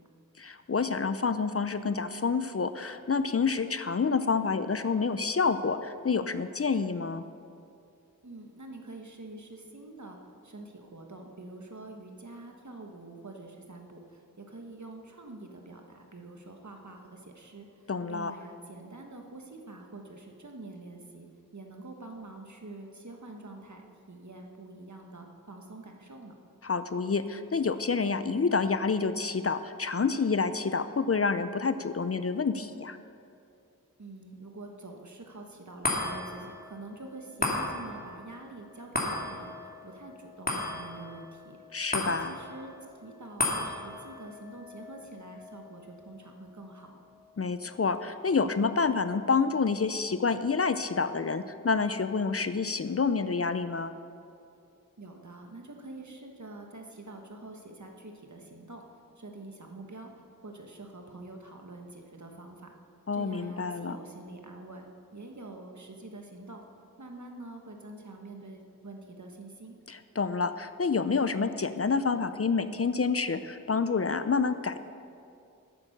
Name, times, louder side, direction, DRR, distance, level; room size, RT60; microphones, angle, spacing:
voice 1, 0.4-7.2 17.9-18.3 26.6-33.0 41.7-42.3 47.4-53.9 63.1-64.0 69.9-74.8, left 5 dB, 45° left, 11 dB, 0.5 m, -28 dB
voice 2, 8.2-10.2 10.4-21.3 21.5-26.3 34.0-41.6 42.1-42.7 43.0-47.0 55.0-58.8 59.2-62.7 63.1-66.6 67.0-69.8, right 2 dB, 55° right, 2 dB, 1.4 m, -46 dB
sound 1, 35.8-48.4 48.9-49.0, left 2 dB, 25° left, 2.4 m, -36 dB
9.8 x 8.6 x 6.5 m, 2.5 s
wide cardioid pair, 45°, 34 cm